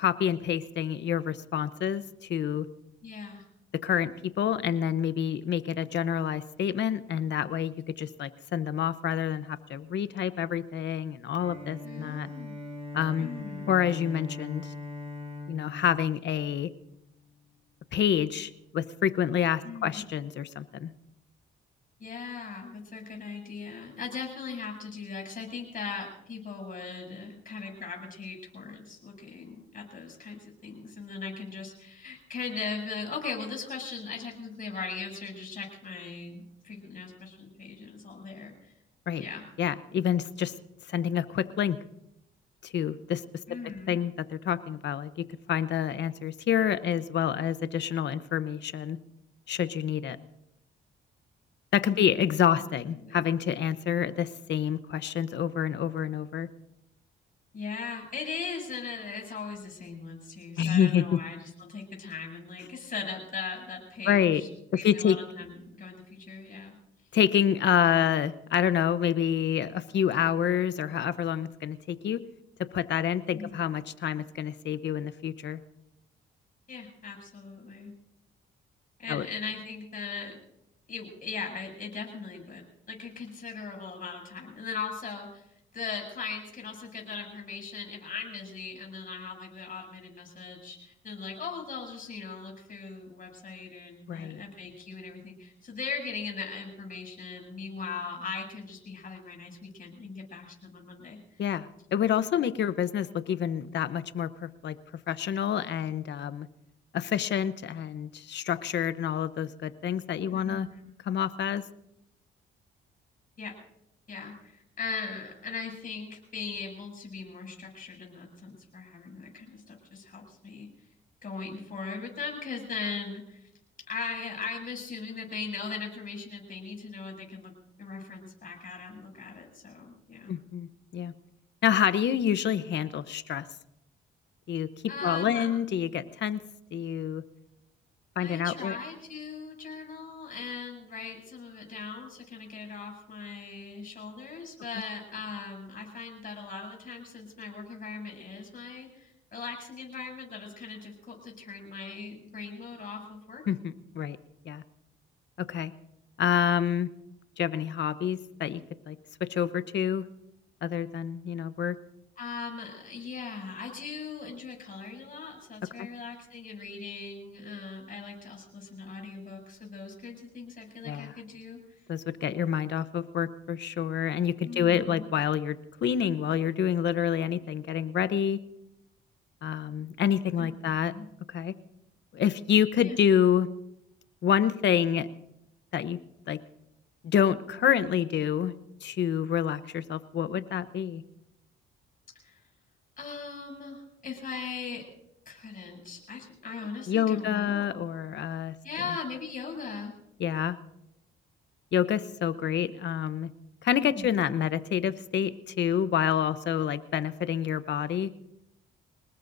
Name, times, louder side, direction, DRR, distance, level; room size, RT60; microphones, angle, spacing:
voice 1, 0.0-2.7 3.8-12.3 12.9-13.3 13.7-14.7 15.5-16.7 17.9-20.9 39.1-39.3 39.6-40.5 40.9-41.8 42.6-43.2 43.9-45.1 45.5-49.0 49.5-50.2 51.7-56.5 60.6-61.2 64.1-64.4 64.8-65.2 67.1-72.2 72.7-75.6 79.1-79.3 94.1-94.4 101.4-104.8 105.1-106.5 106.9-110.7 111.0-111.6 130.3-131.1 131.6-133.4 134.5-134.7 135.0-136.4 136.7-137.2 138.2-138.8 153.5-154.2 154.4-154.6 155.5-155.7 156.2-156.9 157.4-158.6 158.9-160.0 160.6-161.8 165.8-165.9 170.8-171.1 171.9-178.4 179.4-180.9 181.3-181.5 182.1-183.5 184.2-185.1 185.7-186.0 186.3-186.4 187.0-188.5 188.8-191.0 196.9-198.5 200.2-200.6 201.7-203.3 203.6-208.1, left 9 dB, 60° left, 14 dB, 0.9 m, -28 dB
voice 2, 3.0-3.5 11.8-12.5 13.2-13.7 19.6-20.1 22.0-38.7 39.2-39.5 43.5-44.0 51.9-52.6 53.0-53.2 57.5-64.5 64.7-66.7 73.3-73.6 76.7-77.9 79.0-80.4 80.9-85.4 85.7-101.4 110.3-110.8 113.4-113.5 114.1-120.7 121.2-123.5 123.9-127.5 127.8-130.3 134.9-135.5 138.2-153.4 162.2-171.8 174.5-175.1 180.4-181.1 182.8-183.0 192.2-192.4 193.0-194.8 195.3-197.7 198.6-199.9 203.8-204.2, left 5 dB, 45° left, 1 dB, 7.4 m, -39 dB
Bowed string instrument, 11.4-17.3, left 3 dB, 30° right, 7.1 m, -41 dB
27.0 x 19.5 x 2.7 m, 0.82 s
cardioid pair, 90°, 20 cm